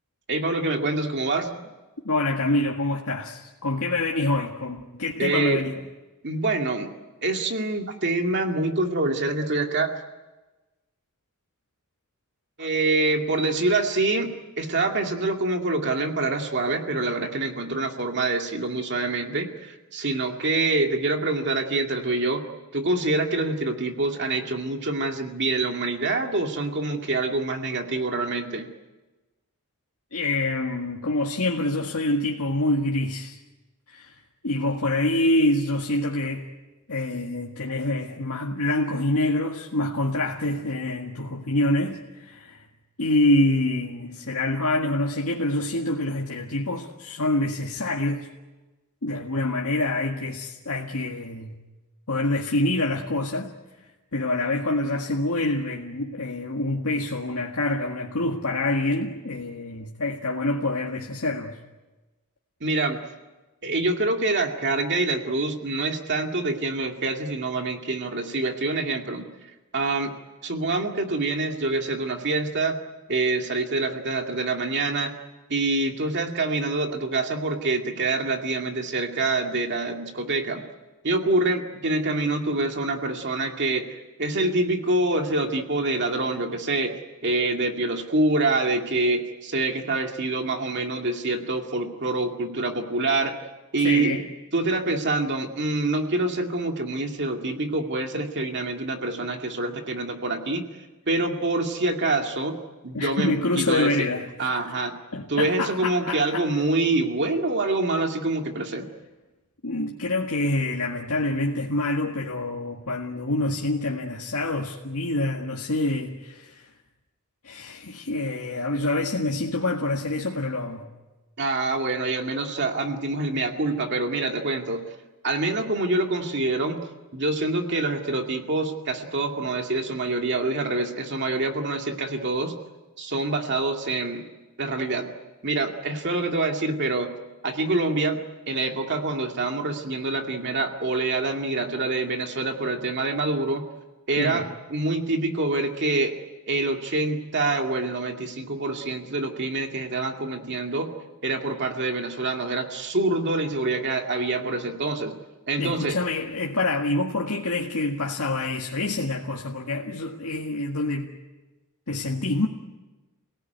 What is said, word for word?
Hey Pablo, ¿qué me cuentas? ¿Cómo vas? Hola Camilo, ¿cómo estás? ¿Con qué me venís hoy? ¿Con qué tema me venís? Eh, bueno, es un tema muy controversial que estoy acá. Eh, por decirlo así, estaba pensándolo cómo colocarlo en palabras suaves, pero la verdad es que no encuentro una forma de decirlo muy suavemente, sino que te quiero preguntar aquí entre tú y yo, ¿tú consideras que los estereotipos han hecho mucho más bien en la humanidad o son como que algo más negativo realmente? Eh, Como siempre, yo soy un tipo muy gris y vos por ahí yo siento que eh, tenés eh, más blancos y negros, más contrastes en tus opiniones y serán los años o no sé qué, pero yo siento que los estereotipos son necesarios. De alguna manera hay que, hay que poder definir a las cosas, pero a la vez cuando ya se vuelven eh, un peso, una carga, una cruz para alguien, eh, está, está bueno poder deshacerlos. Mira, eh, yo creo que la carga y la cruz no es tanto de quien lo ejerce, sino más bien quien lo recibe. Te doy un ejemplo. Am, supongamos que tú vienes, yo que sé, de una fiesta, eh, saliste de la fiesta a las tres de la mañana y tú estás caminando a tu casa porque te queda relativamente cerca de la discoteca. Y ocurre que en el camino tú ves a una persona que es el típico estereotipo de ladrón, yo que sé, eh, de piel oscura, de que se ve que está vestido más o menos de cierto folclore o cultura popular, y Sí, tú te estás pensando, "Mm, no quiero ser como que muy estereotípico, puede ser genuinamente una persona que solo está caminando por aquí, pero por si acaso yo me me cruzo fijo de de decir, vereda. ajá, tú ves eso como que algo muy bueno o algo malo, así como que presente. Creo que lamentablemente es malo, pero cuando uno siente amenazado su vida, no sé, eh, yo a veces me siento mal por hacer eso, pero lo hago. Ah, bueno, y al menos ah, admitimos el mea culpa, pero mira, te cuento, al menos como yo lo considero, yo siento que los estereotipos, casi todos, por no decir en su mayoría, o lo dije al revés, en su mayoría, por no decir casi todos, son basados en la realidad. Mira, es feo lo que te voy a decir, pero aquí en Colombia, en la época cuando estábamos recibiendo la primera oleada migratoria de Venezuela por el tema de Maduro, era Sí. muy típico ver que el ochenta o el noventa y cinco por ciento de los crímenes que se estaban cometiendo era por parte de venezolanos. Era absurdo la inseguridad que había por ese entonces. Entonces, Escúchame, eh, pará, ¿y vos por qué crees que pasaba eso? Esa es la cosa, porque yo- eh, donde te sentís mal,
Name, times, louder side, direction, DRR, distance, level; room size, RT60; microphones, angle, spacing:
voice 1, 0.3-1.7 5.2-5.6 6.2-6.9 7.2-10.0 12.6-14.3 14.6-22.4 22.7-28.7 62.6-63.0 63.6-69.3 69.7-70.1 70.4-72.8 73.1-75.1 75.5-80.6 81.0-93.4 93.7-94.1 94.5-100.6 101.1-102.6 102.8-104.1 104.4-105.0 105.3-108.9 121.4-124.8 125.2-126.8 127.1-132.6 133.0-134.3 134.6-135.1 135.4-137.1 137.4-138.2 138.5-143.6 144.1-146.1 146.5-150.9 151.2-155.2 155.5-155.9, right 2 dB, 50° right, 3 dB, 2.3 m, -26 dB
voice 2, 2.0-5.7 30.1-33.4 33.9-34.1 34.4-36.5 36.9-42.7 43.0-48.3 49.0-51.6 52.1-53.5 54.1-61.6 93.8-94.3 102.9-104.6 105.1-106.5 109.6-116.7 117.4-120.9 144.2-144.5 155.6-161.1 161.9-162.5, left 2 dB, 75° left, -1 dB, 1.9 m, -26 dB
29.0 x 18.0 x 9.4 m, 1.1 s
head